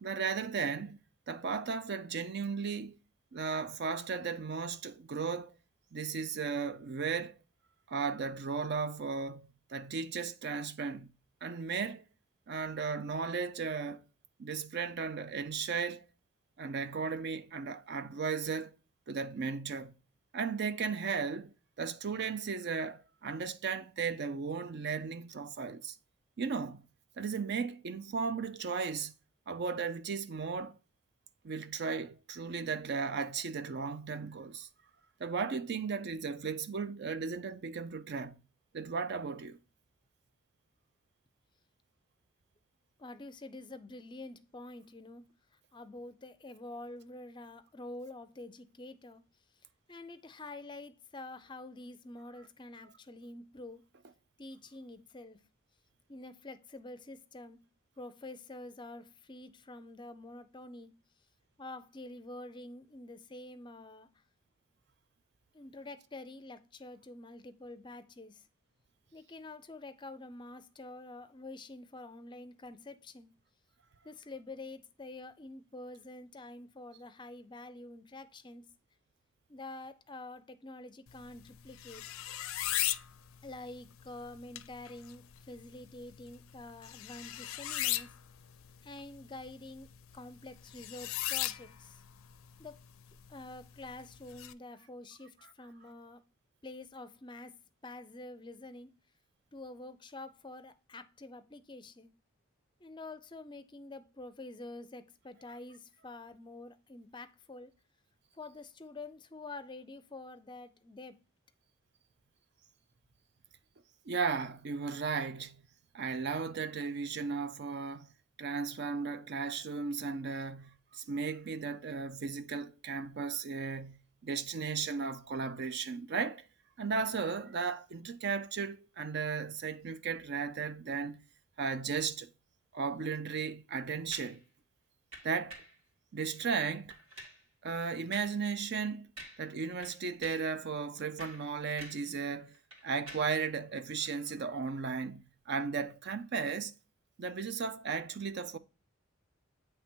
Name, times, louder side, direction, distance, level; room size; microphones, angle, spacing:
voice 1, 0.0-1.0 1.3-3.0 3.3-5.5 5.9-7.3 7.9-11.1 11.4-12.0 12.5-14.0 14.4-16.1 16.6-18.7 19.1-20.0 20.3-21.5 21.8-26.0 26.4-26.9 27.2-29.1 29.5-30.7 31.4-34.7 35.2-38.4 38.7-39.6 114.1-115.6 115.9-118.1 118.4-126.5 126.8-131.2 131.6-132.3 132.7-134.4 135.2-135.6 136.1-136.9 137.6-139.1 139.4-142.6 142.8-146.7 147.2-148.6, right 5 dB, 55° right, 0.5 m, -35 dB
voice 2, 43.0-45.3 45.7-49.2 49.9-53.8 54.4-55.4 56.1-57.6 58.0-60.9 61.6-64.1 65.5-68.5 69.1-73.3 74.0-78.6 79.5-82.0 83.4-88.1 88.8-89.9 90.1-92.0 92.6-92.8 93.3-96.2 96.6-98.9 99.5-102.1 102.8-107.7 108.3-111.2, left 2 dB, 20° left, 0.5 m, -47 dB
bass guitar string, 81.1-94.5, left 14 dB, 85° left, 0.4 m, -40 dB
sound 1, 134.1-134.4 135.1-135.8 136.3-136.6 136.9-137.4 138.1-138.4 138.7-138.9 139.2-139.5 139.8-140.5 141.0-142.1 142.4-143.4 144.0-144.2, right 1 dB, 80° right, 2.3 m, -49 dB
8.6 x 3.3 x 4.3 m
head